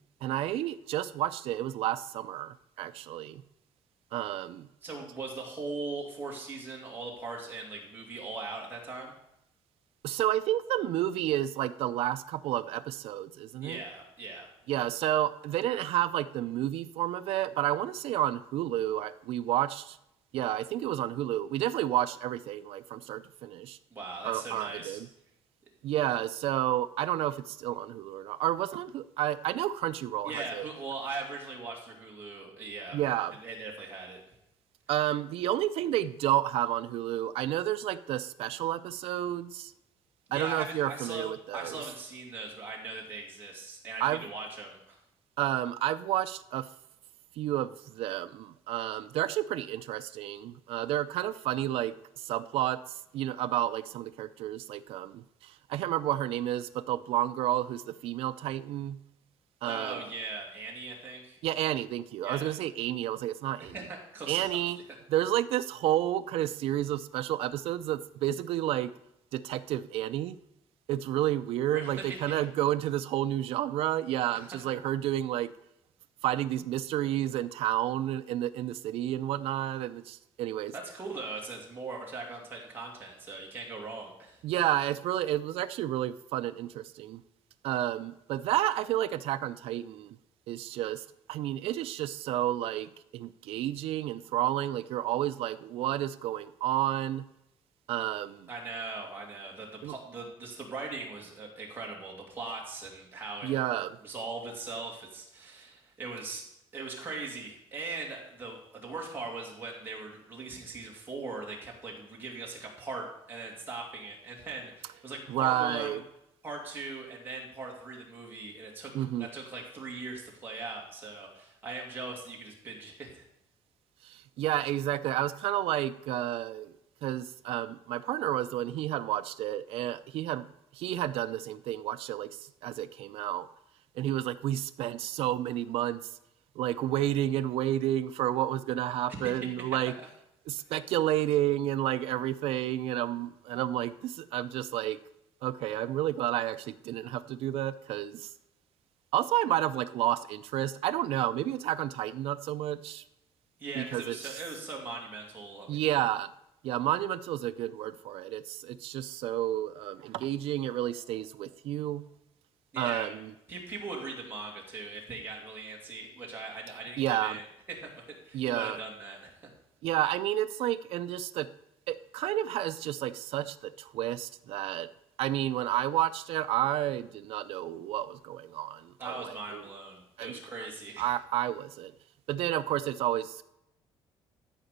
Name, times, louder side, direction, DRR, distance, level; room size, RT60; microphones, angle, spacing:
voice 1, 0.2-3.4 4.1-4.7 10.0-13.8 14.7-20.0 20.3-23.8 24.2-25.1 25.8-30.7 32.9-33.3 34.9-39.7 40.3-41.8 44.0-44.2 45.4-46.7 47.4-59.0 59.6-60.0 61.4-63.7 64.3-64.8 65.1-68.9 69.3-70.4 70.9-75.5 76.2-80.7 84.4-87.2 87.6-90.2 90.5-97.3 97.9-98.5 99.8-99.9 103.4-104.0 115.3-116.0 118.9-119.3 124.0-126.8 127.0-130.5 130.7-133.5 134.0-136.1 136.6-139.9 140.5-145.0 145.4-148.3 149.1-153.0 153.8-154.4 155.7-156.3 156.6-162.0 162.8-163.3 167.0-167.4 168.3-168.8 169.8-171.5 171.9-174.9 175.2-179.7 180.2-180.4 181.0-181.9 182.3-183.4, right 13 dB, 75° right, 11 dB, 0.4 m, -31 dB
voice 2, 4.8-9.1 13.6-14.5 23.9-25.0 30.2-33.0 33.4-34.2 40.3-41.3 41.5-45.0 59.7-61.4 62.2-62.5 63.6-64.6 71.7-72.3 74.3-74.5 80.7-84.4 98.5-103.5 103.8-106.4 106.7-116.0 116.4-118.9 119.2-123.2 139.1-139.8 153.6-155.8 162.7-163.1 163.5-169.5 179.0-181.1, right 3 dB, 20° right, -2 dB, 2.3 m, -40 dB
13.0 x 5.0 x 6.6 m, 0.83 s
cardioid pair, 175°, 10 cm